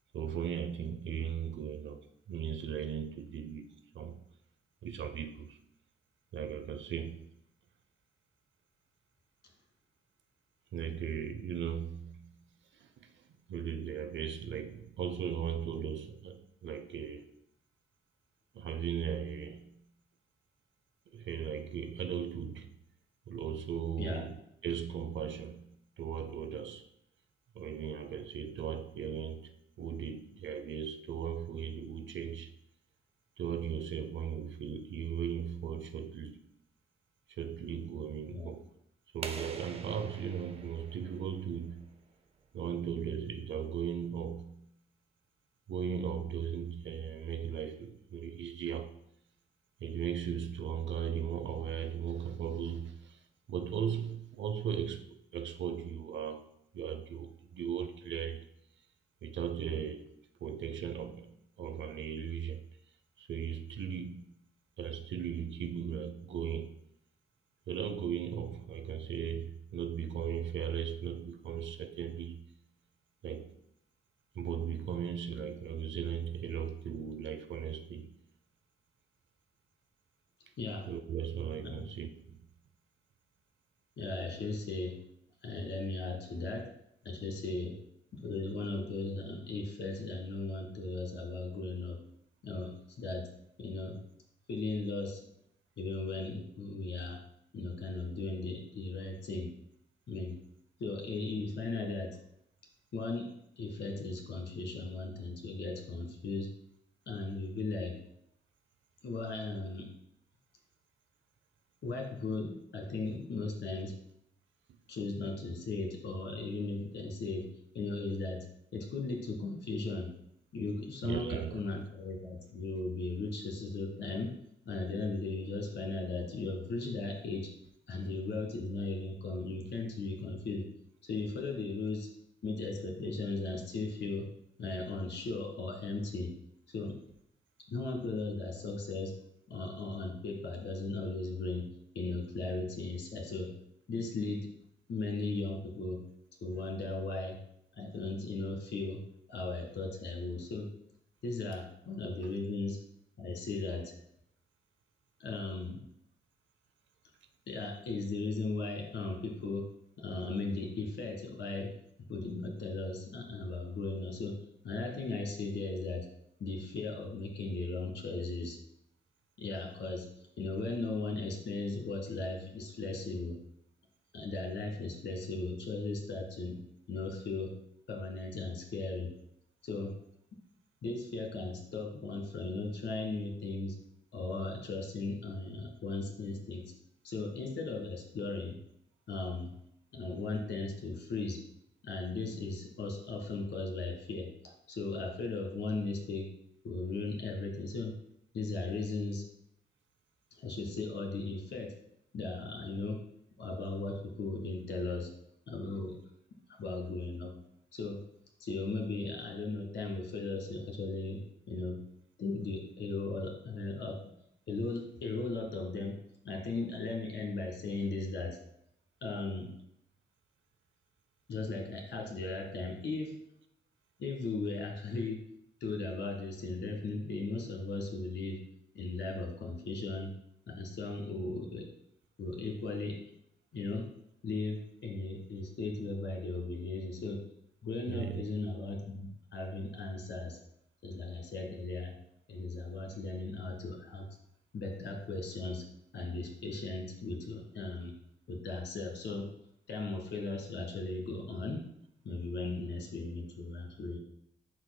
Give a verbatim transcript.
So for me, I think even growing up means learning to live with some with some people. Like I can say, like uh, you know, really their best. Like also, one told us uh, like uh, having a, a like uh, adulthood will also Yeah, is compassion toward others. Or even I can say toward parents who did their best, toward friends who changed, toward yourself when you feel you when you fall shortly shortly growing up. So like, and perhaps you know the most difficult truth no one told us is that growing up growing up doesn't uh, make life easier. It makes you stronger, the more aware, the more capable, but also also exp- export you are you are the, the world clearly without the protection of, of an illusion. So you still and still you keep like going. Without going up, I can say not becoming fearless, not becoming certainly like but becoming like resilient enough to life honestly. So yeah, that's what I can say. yeah. I should say, uh, let me add to that. I should say, those- one of those um, effects that no one told us about growing up. No, is that you know, feeling lost even when we are, you know, kind of doing the, the right thing. I mean, so eh, you find out that one effect is confusion. One tends to get confused, and you'll be like, why? Um, why people? I think most times choose not to say it, or even if they say it, you know, is that it could lead to confusion. You someone can Yeah, come and tell you that you will be reached a certain time, and at the end of the day, you just find out that you have reached that age and the wealth is not even come. You tend to be confused. So you follow the rules, meet expectations, and still feel uh, unsure or empty. So no one told us that success on, on paper doesn't always bring you know clarity inside. So this lead many young people to wonder why I don't you know feel how I thought I would. So these are one of the reasons I say that um, yeah, is the reason why um, people, uh, I mean, the effect why people did not tell us uh, about growing up. So another thing I see there is that the fear of making the wrong choices. Yeah, because you know when no one explains what life is flexible, and that life is flexible, choices start to you know feel permanent and scary. So this fear can stop one from you know, trying new things or trusting uh, one's instincts. So instead of exploring, um, uh, one tends to freeze, and this is also often caused by fear. So afraid of one mistake will ruin everything. So these are reasons I should say, or the effect that I know about what people didn't tell us about, about growing up. So, so maybe I don't know, time will fail us to actually, you know, think the a whole, uh, up a whole, a whole lot of them. I think uh, let me end by saying this that um, just like I asked the other time, if if we were actually told about this thing, definitely most of us will live in life of confusion, and some will, will equally, you know, live in a, a state whereby they will be lazy. So growing up yeah, isn't about having answers, just like I said earlier. It is about learning how to ask better questions and be patient with um with ourselves. So time will fail us to actually go on. Maybe when next we meet, we will actually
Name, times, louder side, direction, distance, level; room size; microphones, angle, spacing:
voice 1, 0.1-4.2 4.8-5.6 6.3-7.3 10.7-12.4 12.7-17.3 18.5-19.8 21.1-22.8 23.3-26.8 27.5-32.5 33.4-36.4 37.3-38.7 39.1-41.9 42.5-44.7 45.7-49.0 49.8-53.2 53.5-56.5 56.7-58.4 59.2-60.1 60.4-62.7 63.2-64.3 64.8-66.7 67.7-72.5 73.2-73.6 74.3-78.2 80.9-82.5 114.7-114.8 121.0-121.6 237.8-238.2, right 8 dB, 70° right, 0.6 m, -38 dB
sound 1, 39.2-41.9, right 5 dB, 30° right, 0.4 m, -45 dB
voice 2, 80.6-80.9 81.6-81.8 84.0-85.0 85.4-86.6 87.0-87.7 88.1-92.0 92.4-93.3 93.6-94.0 94.5-95.3 95.8-97.2 97.5-99.5 100.1-100.3 100.8-102.2 102.9-103.3 103.6-106.5 107.1-107.9 109.0-109.9 111.8-113.9 114.9-117.5 117.7-118.5 118.7-120.1 120.5-124.3 124.7-127.5 127.9-130.6 131.0-132.1 132.4-134.3 134.6-136.3 136.7-136.9 137.7-139.1 139.5-141.7 141.9-143.5 143.9-144.5 144.9-146.0 146.4-147.4 147.7-149.0 149.3-150.7 151.2-152.8 153.2-153.9 155.2-155.8 157.5-159.7 160.0-161.7 162.1-164.4 164.6-166.1 166.4-168.6 169.4-170.1 170.4-173.4 174.1-176.6 176.9-177.5 177.9-179.1 179.6-179.9 180.8-183.8 184.1-186.6 187.0-188.6 189.1-189.5 189.9-191.4 191.8-196.3 196.6-197.9 198.3-199.2 200.3-201.7 202.1-203.0 203.4-205.1 205.5-206.0 206.6-207.3 207.7-208.0 208.4-211.2 211.5-211.8 212.2-214.0 214.5-216.0 216.2-218.4 219.0-219.5 221.3-223.2 224.0-225.2 225.6-228.4 228.7-230.1 230.5-231.6 232.2-233.0 233.5-233.9 234.2-237.2 237.6-240.4 240.8-241.9 242.3-244.1 244.5-245.6 245.9-247.9 248.3-249.3 249.7-251.6 252.0-254.0, left 3 dB, 65° left, 1.8 m, -37 dB
11.0 x 4.9 x 2.2 m
wide cardioid pair, 160°, 20 cm